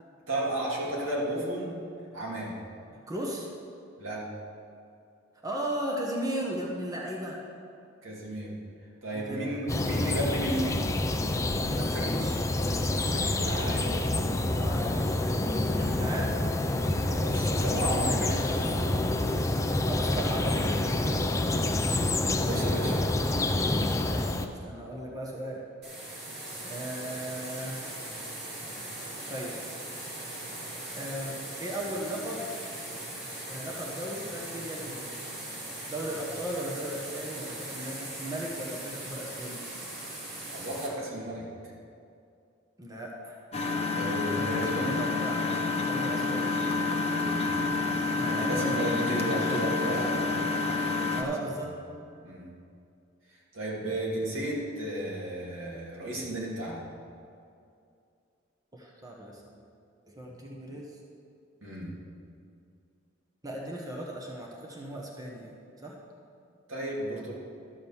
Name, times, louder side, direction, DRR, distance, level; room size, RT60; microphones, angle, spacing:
voice 1, 0.3-1.8 2.1-2.6 4.0-4.3 8.0-8.6 9.0-10.8 11.9-12.3 12.6-14.0 17.0-19.1 22.5-23.0 40.5-41.5 43.9-45.0 47.2-47.7 48.3-50.4 51.9-52.5 53.5-56.8 61.6-62.0 66.7-67.3, right 1 dB, 85° right, -4 dB, 2.5 m, -34 dB
voice 2, 3.1-3.5 5.4-7.4 9.1-10.2 11.6-12.4 14.5-16.4 17.7-19.0 19.8-21.5 24.0-24.3 24.6-25.6 26.6-27.8 29.3-29.6 30.9-32.5 33.5-35.2 35.9-39.6 42.8-43.4 44.3-45.4 45.8-46.5 48.2-49.8 51.1-51.7 58.7-59.6 60.1-60.9 63.4-66.0, right 1 dB, 20° right, -2 dB, 1.1 m, -37 dB
sound 1, 9.7-24.5, left 2 dB, 15° left, 0.5 m, -27 dB
sound 2, 25.8-40.9, right 1 dB, 55° right, 2.8 m, -40 dB
Engine, 43.5-51.2, left 3 dB, 30° left, 0.9 m, -28 dB
12.5 x 5.1 x 7.2 m, 2.4 s
head